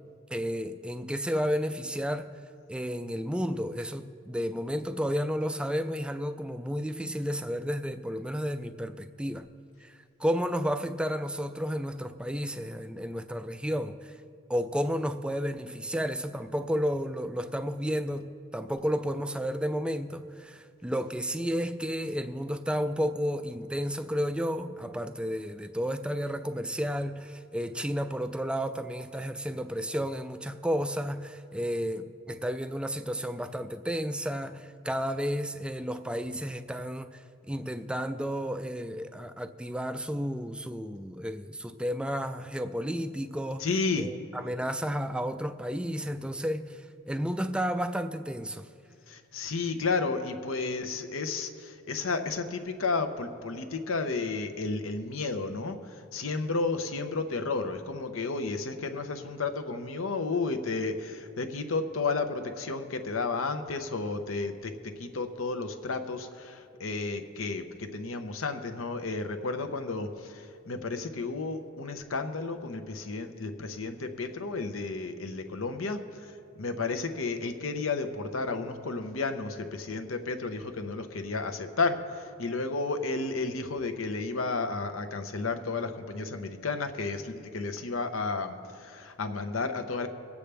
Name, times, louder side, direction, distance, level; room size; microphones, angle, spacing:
voice 1, 0.3-2.3 2.7-9.5 9.8-14.2 14.5-18.3 18.5-43.7 44.0-48.7, equal, 5° right, 0.3 m, -32 dB
voice 2, 43.6-44.1 49.1-76.3 76.6-90.1, left 3 dB, 80° left, 0.8 m, -32 dB
21.5 x 8.3 x 3.4 m
head